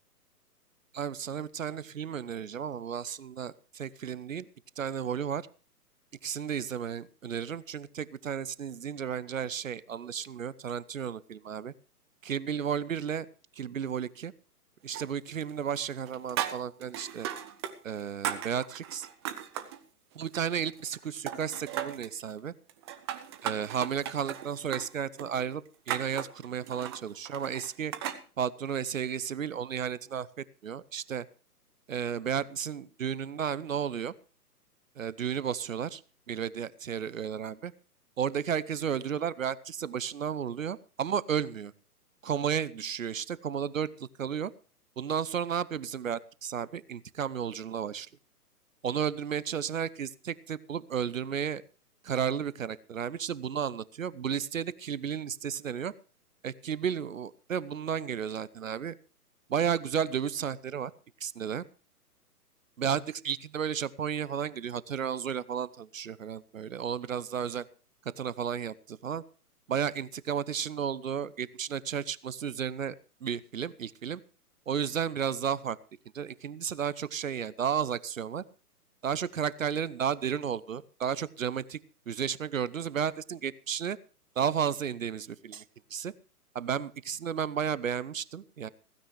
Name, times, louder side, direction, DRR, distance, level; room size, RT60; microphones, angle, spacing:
voice 1, 0.9-4.5 4.8-5.4 6.2-11.7 12.2-13.3 13.6-14.3 14.8-17.3 17.8-19.1 20.1-22.5 23.4-27.9 28.4-30.3 30.6-31.2 31.9-34.1 35.0-36.0 36.3-37.7 38.2-41.7 42.2-44.5 45.0-48.1 48.8-51.6 52.0-55.9 56.4-59.0 59.5-60.9 61.2-61.6 62.8-67.7 68.2-69.2 69.7-72.9 73.2-74.2 74.7-75.8 76.1-78.4 79.0-81.8 82.1-84.0 84.4-85.6 85.9-86.1 86.5-88.7, right 8 dB, 55° right, 19 dB, 0.8 m, -33 dB
sound 1, 14.9-15.5 15.8-17.7 18.0-19.8 20.2-21.0 21.3-22.1 22.7-28.2, right 10 dB, 15° right, 0.7 m, -37 dB
16.0 x 15.5 x 3.3 m, 0.37 s
figure-of-eight pair, 125°, 47 cm